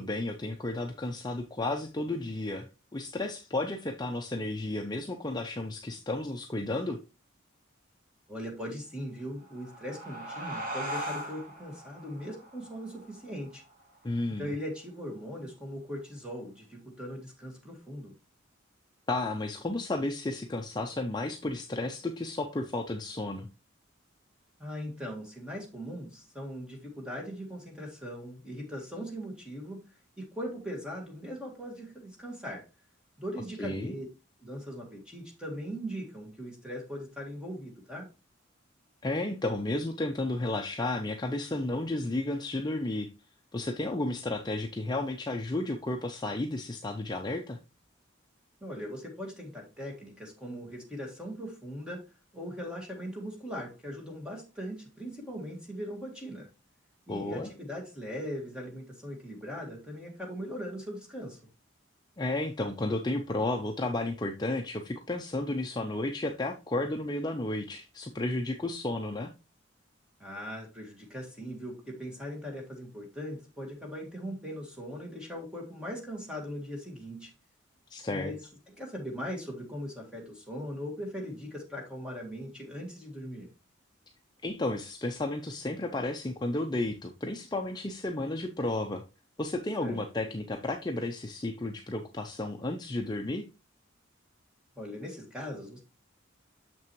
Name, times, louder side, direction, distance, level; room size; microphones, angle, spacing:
voice 1, 0.0-7.0 14.0-14.5 19.1-23.5 33.6-33.9 39.0-43.1 43.5-47.6 57.1-57.5 62.2-69.3 77.9-78.3 84.4-89.0 89.4-93.4, left 2 dB, 20° left, 0.5 m, -32 dB
voice 2, 8.3-13.6 14.4-18.1 24.6-29.8 30.2-32.7 33.2-34.0 34.4-38.1 48.6-52.1 52.3-56.5 57.1-61.4 70.2-77.3 78.1-78.4 78.7-83.5 89.8-90.3 94.8-95.8, equal, 5° right, 1.7 m, -40 dB
sound 1, 9.3-14.5, right 1 dB, 45° right, 1.9 m, -40 dB
6.8 x 6.0 x 3.0 m
head